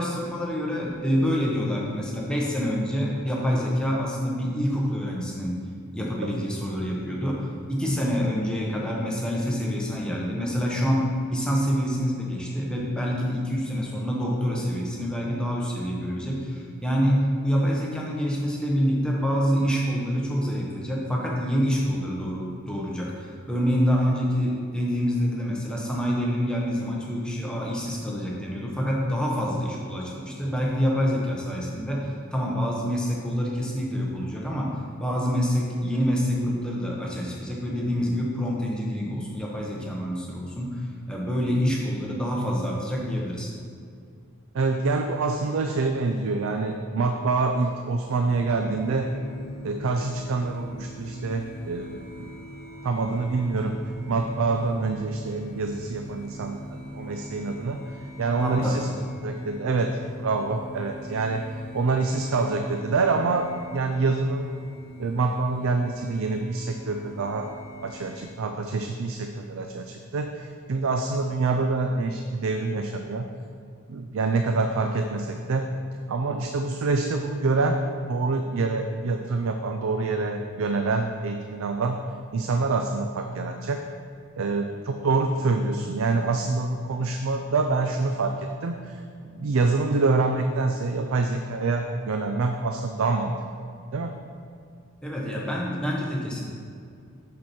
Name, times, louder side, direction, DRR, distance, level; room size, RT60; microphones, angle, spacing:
voice 1, 0.0-5.6 5.9-34.7 35.0-43.5 58.4-58.8 95.0-96.4, equal, 5° left, -3 dB, 0.9 m, -26 dB
voice 2, 44.5-49.1 49.6-52.3 52.8-57.8 58.2-58.9 59.2-64.5 65.0-67.5 67.8-73.3 73.9-75.7 76.1-82.0 82.3-83.8 84.4-93.3 93.9-94.1 95.2-95.4, right 3 dB, 65° right, 5 dB, 0.4 m, -26 dB
sound 1, 48.3-68.3, left 1 dB, 65° left, 0.9 m, -42 dB
6.1 x 6.0 x 4.2 m, 2.3 s
head